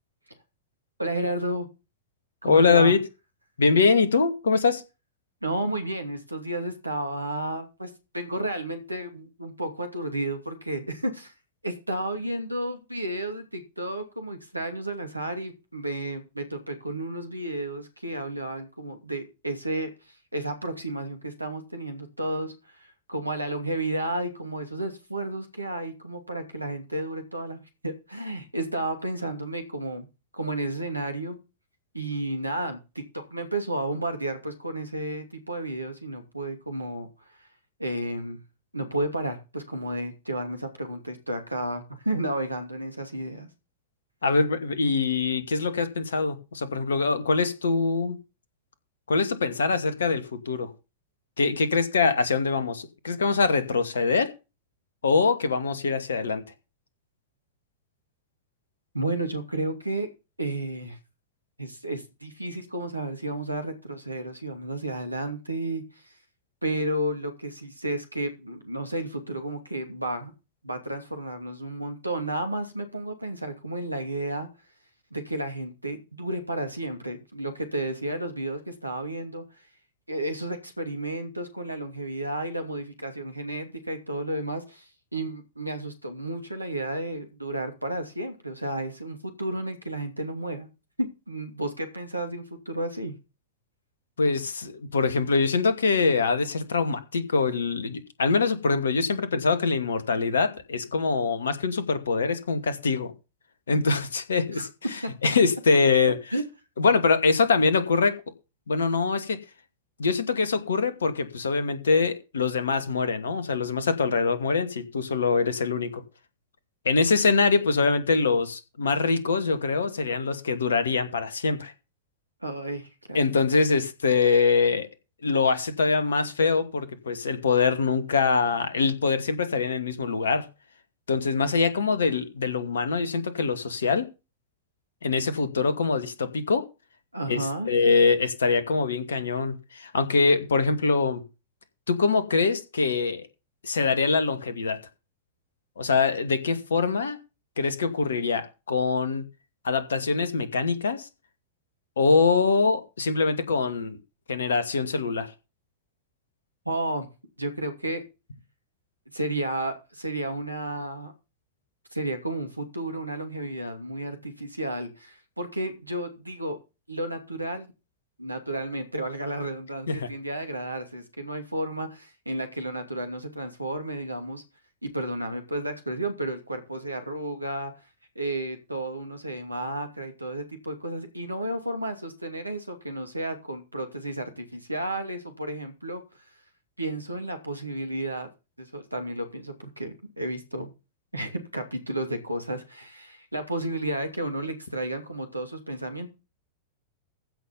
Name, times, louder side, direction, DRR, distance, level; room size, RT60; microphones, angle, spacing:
voice 1, 1.0-1.7 2.4-2.9 5.4-11.3 11.6-30.1 30.3-31.4 31.9-37.1 37.4-37.5 37.8-38.4 38.7-43.5 58.9-60.1 60.4-61.0 61.6-66.1 66.6-70.3 70.6-74.5 75.1-79.4 80.1-90.7 91.0-93.2 104.5-104.7 106.0-106.4 122.4-123.3 137.1-137.7 156.7-157.1 157.4-158.0 159.1-161.1 161.9-166.6 166.9-167.7 168.2-174.4 174.8-177.7 178.1-186.0 186.8-188.3 188.6-190.7 191.1-196.1, right 1 dB, 85° right, 6 dB, 2.6 m, -32 dB
voice 2, 2.4-3.0 3.6-4.8 44.2-48.2 49.1-50.7 51.4-54.3 55.0-56.4 94.2-103.1 103.7-106.2 106.8-108.1 108.7-109.4 110.0-116.0 116.9-121.7 123.1-124.9 125.2-130.4 131.1-134.1 135.0-136.6 137.3-141.2 141.9-143.3 143.6-144.8 145.8-147.2 147.6-149.2 149.6-151.1 152.0-154.0 154.3-155.3 169.9-170.1, left 4 dB, 70° left, 11 dB, 2.3 m, -23 dB
15.5 x 6.9 x 5.5 m, 0.29 s
figure-of-eight pair, 95°, 0 cm